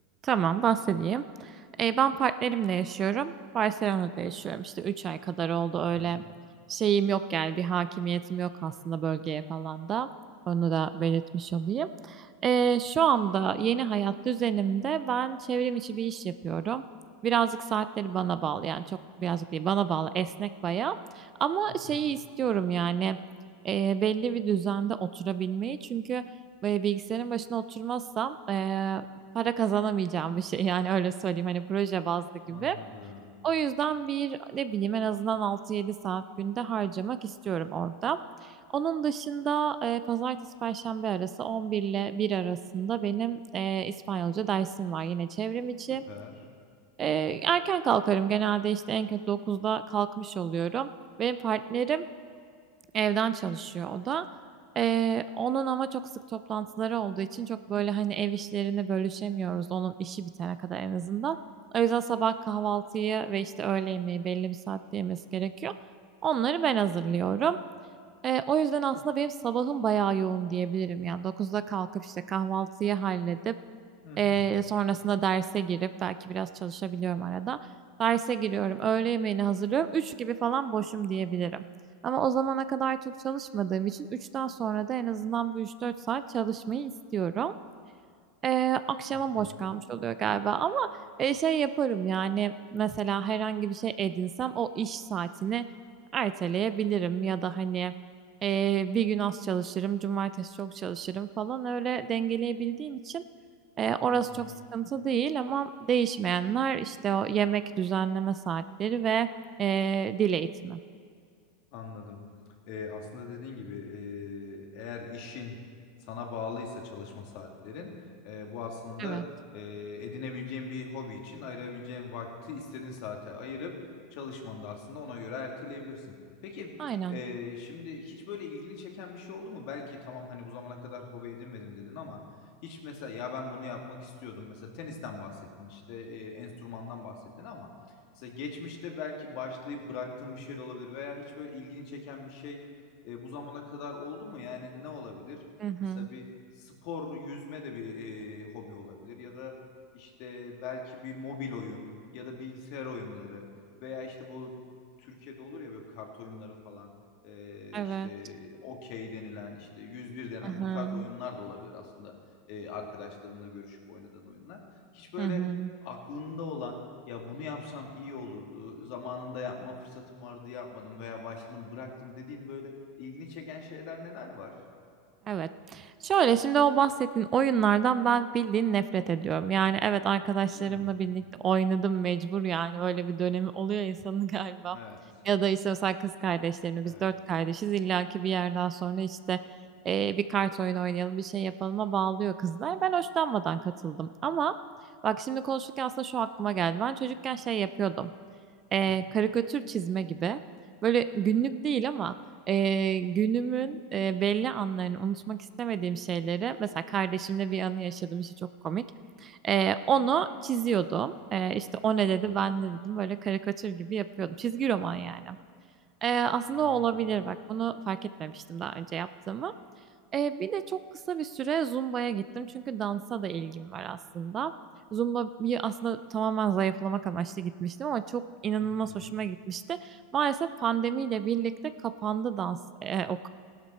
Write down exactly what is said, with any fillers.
Tamam, bahsedeyim. Eee, ben partnerimle yaşıyorum. Barcelona'da yaşıyorum. İşte, üç ay kadar oldu. Öyle şeyim yok, yani, bir hakimiyetim yok aslında bölgeye falan da. Onu da belirtmiş olayım. Eee, şu anda yeni hayat düzenimde ben çevrim içi bir iş yapıyorum. Birazcık saatleri bana bağlı, yani, çok birazcık değil, bana bağlı, esnek bayağı. Ama şeyi istiyorum, yani, eee, belli bir düzende oturabilmeyi. Çünkü, eee, bilgisayarın başına oturmazsam, eee, para kazanamayacağım bir şey, yani, öyle söyleyeyim, hani, proje bazlı gibi. Anladım. O yüzden bir, ne bileyim, en azından altı yedi saat günde harcamak istiyorum orada. Onun dışında, eee, pazartesi perşembe arası on bir ile bir arasında benim, eee, İspanyolca dersim var yine çevrim içi. Süper. Eee, erken kalkarım genelde, işte, en kötü dokuzda kalkmış oluyorum. Benim partnerim evden çalışıyor o da. Eee, onun ama çok sık toplantıları olduğu için çok, böyle, hani, ev işlerini bölüşemiyoruz onun işi bitene kadar en azından. O yüzden sabah kahvaltıyı ve, işte, öğle yemeği belli bir saatte yemesi gerekiyor. Onları ben hazırlıyorum. Eee, o yüzden aslında benim sabahım bayağı yoğun diyebilirim. Yani dokuzda kalkıp, işte, kahvaltıyı halledip, Hı hı. eee, sonrasında derse girip belki biraz çalışabiliyorum arada. Derse giriyorum, öğle yemeğini hazırlıyorum. Üç gibi falan boşum diyebilirim. Ama o zamana kadar çok çalışmadığım için üçten sonra da en azından bir üç dört saat çalışmayı istiyorum. Eee, akşama boş kalmış oluyor galiba ama, eee, şey yaparım, yani, mesela herhangi bir şey edinsem o iş saatini erteleyebilirim ya da, hani, eee, bir gün az çalışırım, cumartesi çok çalışırım falan öyle dengeleyebildiğim için, eee, orası çok Tamam. sıkıntı değil ama değişmeyenler, işte, o yemek düzenleme saatleri ve, eee, dil eğitimi. Anladım. Eee, aslında dediğin gibi, eee, eğer işin sana bağlıysa çalışma saatlerin, eee, bu aslında, Evet. eee, edinebileceğin bir hobi için ayırabileceğin vakti istediğin saate ayırıp çalışmanı da aslında ona göre erteleyebilirsin. Peki, Aynen. eee, şimdi hiç böyle ilgini çeken bir şey oldu mu? Belki tamam, hani, bu zamana kadar hobi edinmedim dedin ama hiç mesela, "Ya, ben bunu yapmak istiyordum." Mesela tenisten bahsettin, işte, eee, enstrümandan bahsettin ama mesela geçmişte belki başlayıp bıraktığın bir şey de olabilir veya hiç böyle ilgini çeken bir şey, eee, bu zamana kadar oldu mu? Yani ne olabilir? Hı hı. Mesela bir spor, yüzme de bir, eee, hobi olabilir ya da, işte, belki bir mobil oyun ya da bilgisayar oyunları veya, işte, bu Türkiye'de olur ya böyle kart oyunları falan, eee, Evet. işte, okey denilen, işte, yüz bir Hı denen bu tarz hı. oyunlar da olabilir aslında, eee, arkadaşlarınla görüşüp oynadığın oyunlar. Hiç Hı böyle hı. aklında olan, "Ya, bunu yapsam iyi olurdu, zamanında yapma fırsatım vardı, yapmadım veya başladım, bıraktım." dediğin, böyle, ilgini çeken şeyler neler var? Evet. Şöyle, şimdi o bahsettiğin oyunlardan ben bildiğin nefret ediyorum. Yani, evet, arkadaşlarımla Hımm. birlikte oynadım mecbur, yani, öyle bir dönemi oluyor insanın galiba. Evet. Ya da, işte, mesela kız kardeşlerimle, biz dört kardeşiz, illaki bir yerden sonra, işte, eee, bir kart oyunu oynayalım, bir şey yapalıma bağlıyor kızlar. Ben hoşlanmadan katıldım ama bak şimdi konuşurken aslında şu aklıma geldi. Ben çocukken şey yapıyordum, eee, karikatür çizme gibi. Böyle günlük değil ama Eee, günümün, eee, belli anlarını unutmak istemediğim şeyleri mesela kardeşimle bir anı yaşadım, işte, çok komik. Eee, onu çiziyordum. Eee, işte, o ne dedi, ben ne dedim, böyle karikatür gibi yapıyordum. Çizgi roman yani. Eee, aslında o olabilir bak, bunu fark etmemiştim daha önce yaptığımı. Eee, bir de çok kısa bir süre Zumba'ya gittim çünkü dansa da ilgim var aslında. Zumba'yı aslında tamamen zayıflamak amaçlı gitmiştim ama çok inanılmaz hoşuma gitmişti. Maalesef pandemiyle birlikte kapandı dans, eee, ok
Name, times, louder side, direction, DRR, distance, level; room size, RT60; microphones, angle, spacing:
voice 1, 0.2-6.2 6.7-10.1 10.5-16.8 17.2-23.2 23.6-26.2 26.6-29.1 29.3-32.8 33.4-46.0 47.0-50.9 51.2-52.1 52.9-54.3 54.8-56.0 56.3-61.4 61.7-65.7 66.2-67.6 68.2-73.6 74.2-77.6 78.0-81.6 82.0-87.5 88.4-95.6 96.1-97.9 98.4-103.2 103.8-109.3 109.6-110.8 119.0-119.2 126.8-127.2 145.6-146.1 157.7-158.1 160.4-161.1 165.2-165.7 175.3-184.8 185.2-189.4 189.8-194.5 195.0-198.1 198.7-200.4 200.8-202.2 202.5-208.3 208.6-208.8 209.2-215.4 216.0-219.5 220.1-220.8 221.1-224.5 224.9-233.3, right 8 dB, 35° right, 13 dB, 0.4 m, -29 dB
voice 2, 5.7-6.2 21.6-22.0 32.4-33.3 45.9-46.3 74.0-74.5 89.3-89.6 104.1-104.6 111.7-112.2 112.7-115.6 116.0-119.3 119.5-123.8 124.1-126.1 126.4-126.7 127.1-132.2 132.6-137.7 138.1-142.6 143.0-145.4 145.8-146.3 146.5-149.5 149.9-151.9 152.1-153.5 153.8-154.6 155.0-156.9 157.2-162.1 162.5-164.6 164.9-165.4 165.8-166.8 167.1-172.7 173.0-174.5 180.5-181.0 184.7-185.0 186.8-187.1 198.8-198.9 212.2-212.4 216.6-217.0 228.6-229.1, left 4 dB, 60° left, 1 dB, 2.3 m, -41 dB
16.0 x 12.0 x 4.4 m, 2.1 s
hypercardioid pair, 110°, 0 cm